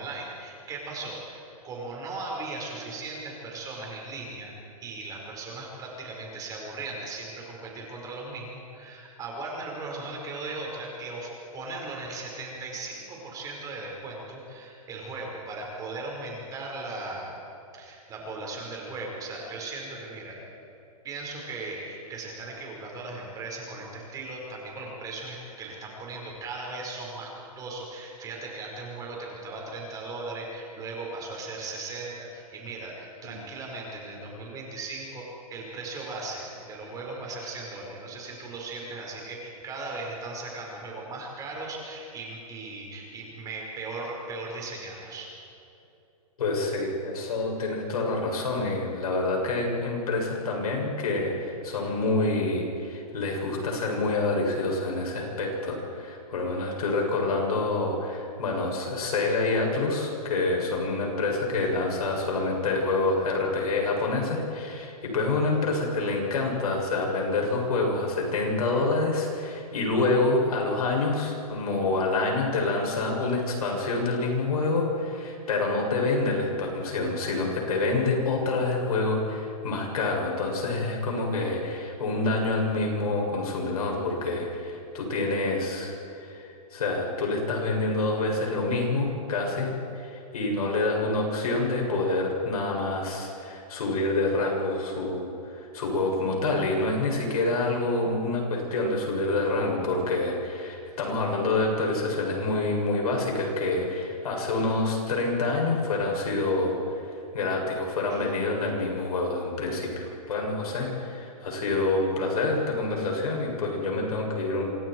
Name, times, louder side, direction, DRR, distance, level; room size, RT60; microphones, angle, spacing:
voice 1, 0.0-4.5 4.8-17.4 17.7-20.4 21.0-45.3 108.1-108.2, right 3 dB, 20° right, -1 dB, 5.1 m, -38 dB
voice 2, 46.4-89.7 90.0-107.0 107.3-114.7, left 2 dB, 80° left, 0 dB, 7.3 m, -27 dB
27.0 x 26.5 x 4.7 m, 2.8 s
hypercardioid pair, 155°, 19 cm